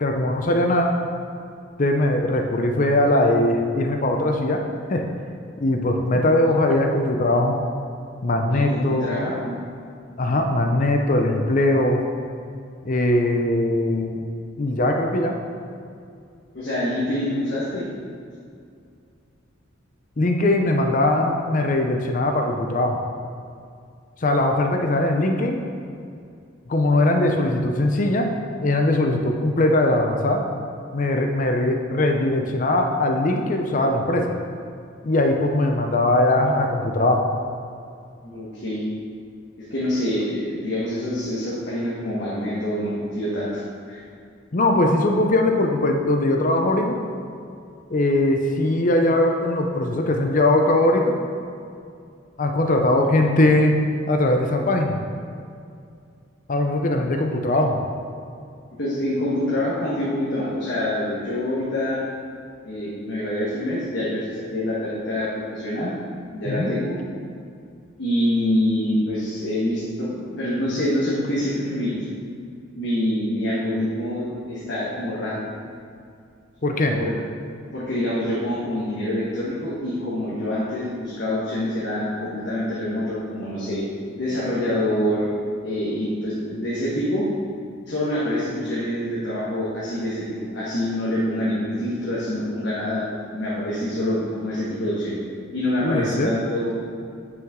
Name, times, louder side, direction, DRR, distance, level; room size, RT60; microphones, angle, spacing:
voice 1, 0.0-0.9 1.8-5.1 5.6-7.6 8.2-9.1 10.2-12.0 12.8-14.2 14.6-15.4 20.2-23.0 24.2-25.6 26.7-28.3 28.6-30.5 30.9-34.3 35.0-37.3 44.5-47.0 47.9-51.1 52.4-53.8 54.1-55.0 56.5-57.8 66.5-66.7 76.6-77.0 95.8-96.3, left 1 dB, 40° left, 3 dB, 0.6 m, -20 dB
voice 2, 8.5-9.6 16.5-17.9 38.2-38.8 39.7-44.0 58.8-62.0 62.6-65.9 66.3-67.0 68.0-72.0 72.7-75.4 76.9-77.1 77.7-83.8 84.2-85.3 85.6-87.3 87.9-93.1 93.3-95.2 95.5-96.7, left 1 dB, 55° left, -8 dB, 1.4 m, -26 dB
9.0 x 6.2 x 3.7 m, 2.4 s
head